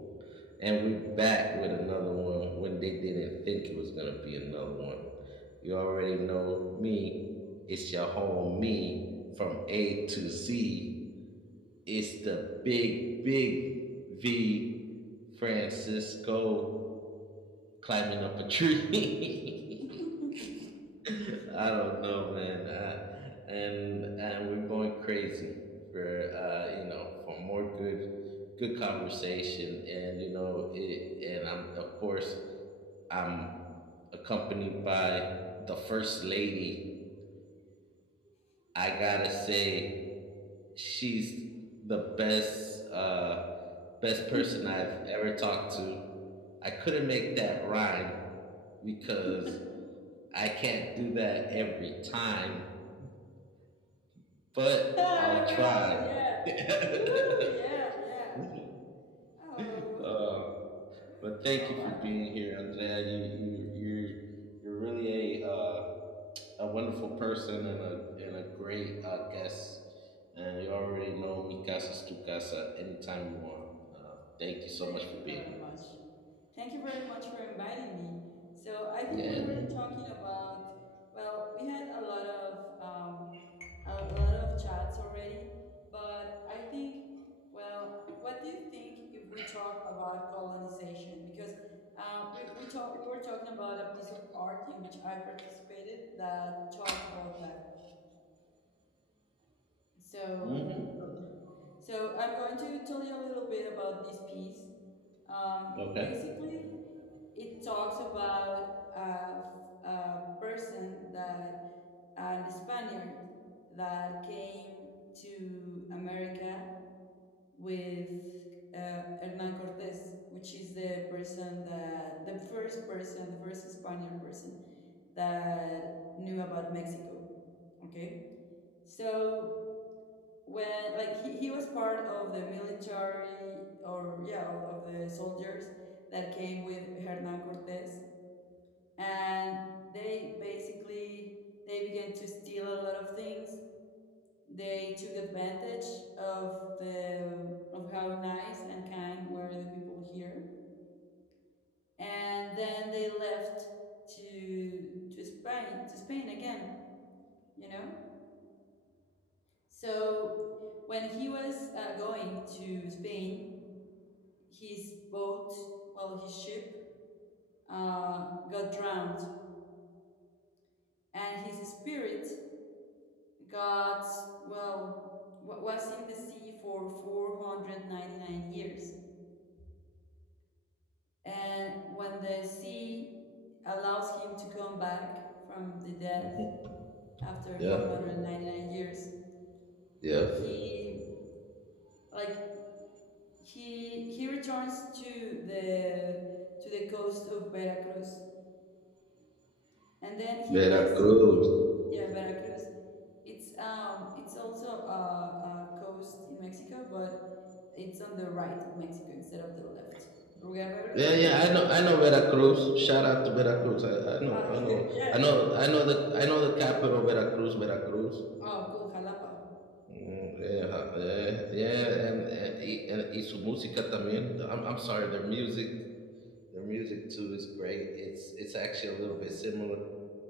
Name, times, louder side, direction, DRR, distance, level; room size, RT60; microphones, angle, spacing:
voice 1, 0.3-7.1 7.7-9.0 9.4-10.9 11.9-13.8 14.1-14.7 15.4-16.8 17.8-20.0 20.4-20.5 21.0-25.5 25.9-28.1 28.6-32.4 33.1-33.6 34.2-36.8 38.7-40.0 40.8-41.5 41.8-43.6 44.0-46.1 46.6-48.2 48.8-49.5 50.3-52.7 53.0-53.1 54.5-56.0 56.7-57.0 57.4-57.5 58.4-58.6 59.6-60.6 61.2-64.2 64.6-65.9 66.4-69.8 70.3-73.7 73.9-75.6 76.9-77.0 79.1-79.7 83.3-83.4 89.3-89.6 92.6-92.7 96.8-97.0 100.4-101.0 105.8-106.2 106.7-106.8 186.2-186.5 187.2-187.3 187.6-187.9 190.0-190.5 200.5-201.9 209.9-210.0 210.9-214.8 215.1-218.2 219.9-225.7 226.5-229.8, right 1 dB, 25° right, 3 dB, 0.3 m, -32 dB
voice 2, 19.8-20.7 44.3-44.7 49.0-49.8 55.0-58.5 59.4-60.3 61.1-62.1 74.8-76.0 76.6-78.2 78.6-80.6 81.1-83.3 83.6-85.5 85.9-87.0 87.5-91.5 92.0-97.6 100.1-100.7 101.0-101.3 101.8-104.6 105.3-106.7 107.3-109.5 109.8-111.6 112.2-113.2 113.7-114.9 115.2-116.7 117.6-118.1 118.7-120.0 120.3-124.6 125.1-127.3 127.8-128.2 129.0-129.6 130.5-135.7 136.1-138.0 139.0-139.6 139.9-141.3 141.7-143.5 144.5-150.5 152.0-153.7 154.1-156.7 157.6-158.0 159.8-160.4 160.9-163.5 164.5-165.7 165.9-166.7 167.7-169.3 171.1-172.4 173.4-175.0 175.4-178.9 181.2-183.1 183.6-185.2 185.5-186.4 187.2-189.1 190.4-191.1 192.1-192.6 193.4-196.2 196.6-198.2 200.0-200.9 201.9-202.6 203.3-207.2 207.7-209.9 210.4-211.5 213.5-213.6 214.3-215.3 218.4-219.4 229.1-229.3, left 1 dB, 30° left, 1 dB, 0.6 m, -38 dB
10.5 x 4.0 x 2.7 m, 2.3 s
head